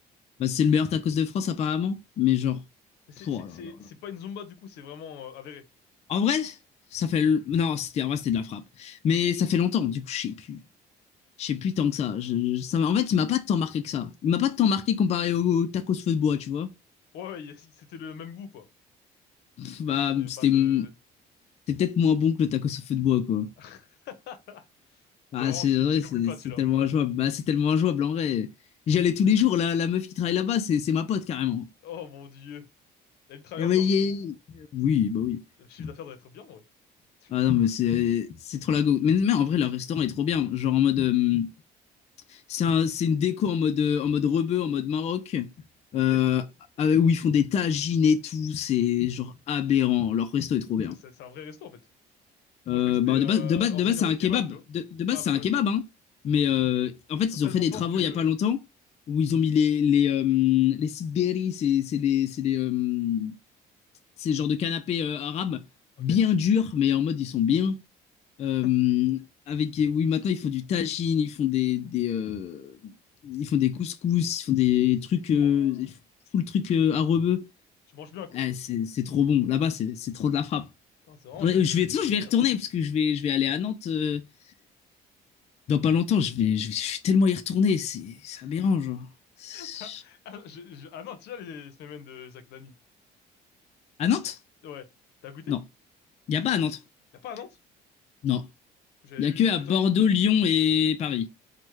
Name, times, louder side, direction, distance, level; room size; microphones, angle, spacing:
voice 1, 0.4-2.6 3.2-3.6 6.1-6.6 6.9-10.6 11.4-16.7 19.6-20.9 21.7-23.5 25.3-28.5 28.9-31.7 33.6-35.4 35.8-35.9 37.3-41.5 42.3-45.5 45.9-46.4 46.8-51.0 52.7-55.9 56.2-58.6 59.1-63.4 64.2-65.6 66.0-67.8 68.4-72.8 73.2-75.9 76.3-77.5 78.3-80.7 81.4-84.2 85.7-89.1 89.4-90.0 94.0-94.4 95.5-95.6 96.3-96.8 98.2-98.5 99.2-101.3, left 8 dB, 40° left, 0.3 m, -25 dB
voice 2, 3.1-5.6 17.1-18.7 20.0-20.9 23.6-24.6 25.4-26.6 31.8-32.7 33.3-33.9 35.6-36.6 37.2-37.3 37.6-37.9 46.1-46.2 50.8-51.8 52.7-54.6 55.1-55.5 57.3-58.3 66.1-66.2 68.4-68.7 75.4-75.8 77.9-78.4 81.1-82.4 88.3-88.6 89.5-92.7 94.6-94.9 95.2-95.6 97.2-97.6 99.0-99.4, left 8 dB, 80° left, 0.6 m, -42 dB
3.2 x 2.1 x 3.0 m
cardioid pair, 110°, 17 cm